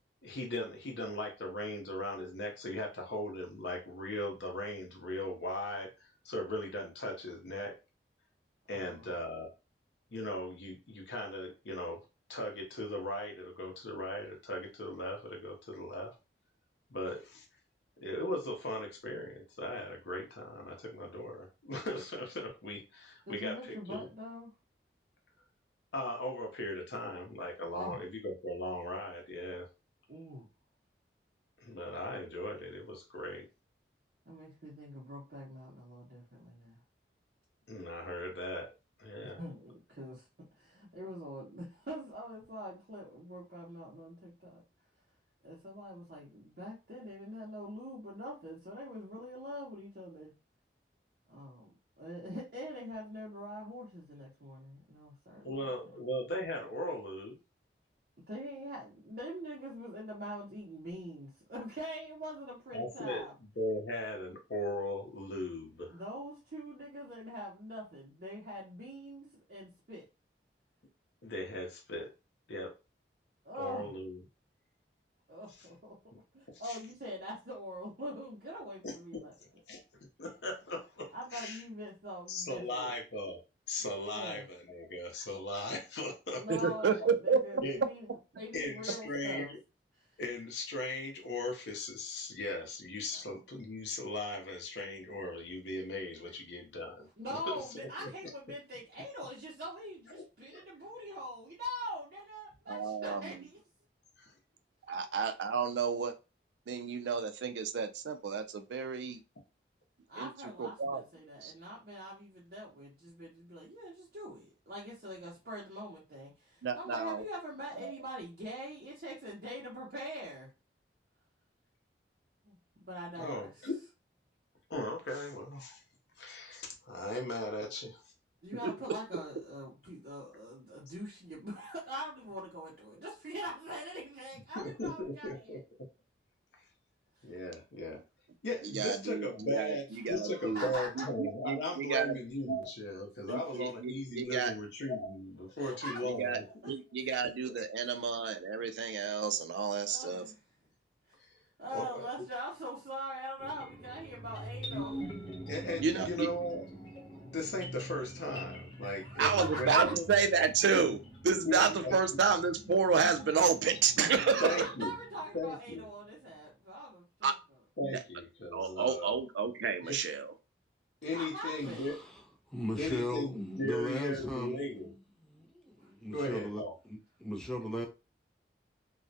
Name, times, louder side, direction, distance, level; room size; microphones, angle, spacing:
voice 1, 0.2-7.8 8.7-9.5 10.1-12.0 12.3-16.1 16.9-17.5 18.0-24.1 25.9-29.7 31.6-33.5 37.7-38.7 39.0-39.4 55.4-57.4 62.7-63.2 63.6-66.0 71.2-72.1 72.5-72.7 73.5-74.2 76.6-76.8 78.8-79.2 79.7-79.8 80.2-81.6 82.3-83.4 83.7-86.4 87.6-87.8 88.5-89.6 90.2-97.6 98.0-98.1 100.2-100.3 100.5-100.6 104.2-104.3 123.2-123.8 124.7-125.8 126.2-128.0 134.6-135.9 136.5-136.6 137.2-138.0 138.4-146.4 147.1-147.2 147.5-147.6 151.2-151.3 151.7-152.1 154.7-155.0 155.5-156.6 157.2-160.0 160.7-160.8 161.4-162.0 164.4-164.9 165.3-165.9 167.8-169.2 169.6-170.0 171.0-172.0 172.8-174.9 176.1-176.7, left 1 dB, 80° left, 0.6 m, -38 dB
voice 2, 8.7-9.1 23.3-24.5 27.7-28.0 30.1-30.5 34.3-36.8 39.2-40.3 40.5-44.6 45.4-50.3 51.3-56.0 58.3-63.3 65.9-70.1 73.4-73.9 75.3-79.3 81.1-82.9 84.1-84.4 86.3-89.5 89.9-90.1 93.1-93.2 97.2-103.6 110.1-120.5 122.4-123.7 128.4-135.6 137.2-137.3 140.0-141.1 145.6-146.0 147.8-147.9 149.8-150.4 151.1-151.2 151.6-154.9 158.8-159.9 164.2-167.3 171.1-171.9 175.8-175.9, equal, 55° right, 0.7 m, -44 dB
voice 3, 86.5-87.6 102.7-103.3 104.9-106.1 106.7-109.2 110.2-110.3 110.6-111.0 111.4-111.5 116.6-117.2 117.8-117.9 128.6-128.7 138.7-140.7 141.0-142.2 142.5-142.6 143.3-144.5 146.0-150.2 155.8-156.3 159.2-161.0 161.2-164.7 167.2-167.3 168.5-170.3, right 5 dB, 85° right, 0.4 m, -30 dB
sound 1, 153.4-165.6, equal, 30° left, 0.8 m, -46 dB
voice 4, 172.5-174.6 175.3-176.6 177.2-177.9, left 1 dB, 5° left, 0.4 m, -37 dB
2.2 x 2.0 x 2.6 m
head